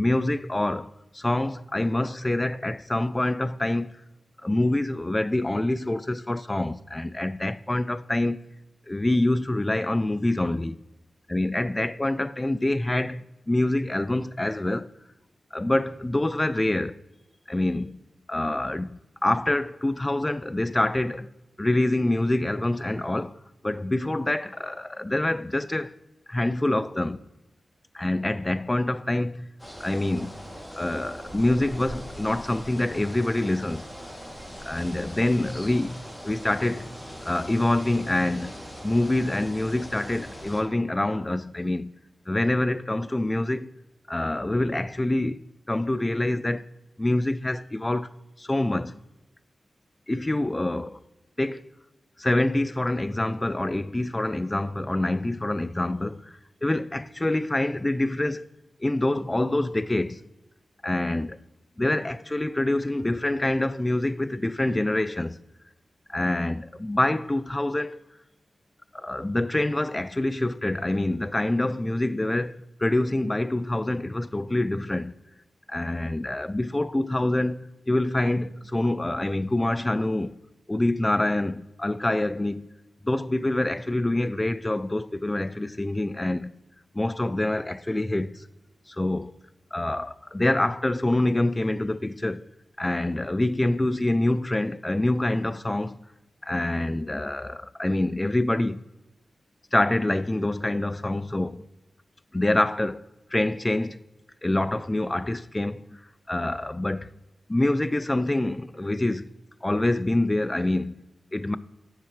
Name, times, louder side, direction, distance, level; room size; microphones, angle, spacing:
voice 1, 0.0-3.9 4.4-8.4 8.9-10.8 11.3-14.9 15.5-17.0 17.5-17.9 18.3-18.9 19.2-21.3 21.6-23.4 23.6-26.0 26.3-27.2 27.9-29.5 29.8-30.3 30.8-33.9 34.6-36.0 36.2-36.9 37.2-38.5 38.8-41.9 42.3-43.7 44.1-45.4 45.7-46.6 47.0-48.1 48.4-49.0 50.1-51.0 51.4-51.6 52.2-56.3 56.6-58.5 58.8-60.2 60.8-61.4 61.8-65.4 66.1-68.0 68.9-75.1 75.7-80.4 80.7-82.7 83.0-86.5 86.9-88.4 88.9-89.3 89.7-92.5 92.8-96.0 96.4-98.9 99.7-101.7 102.3-103.0 103.3-104.0 104.4-106.0 106.3-107.1 107.5-109.3 109.6-111.0 111.3-111.6, left 1 dB, 25° left, 0.4 m, -26 dB
Garden Ambience, 29.6-40.6, equal, 5° left, 2.6 m, -41 dB
10.5 x 7.3 x 3.2 m
cardioid pair, 45°, 0 cm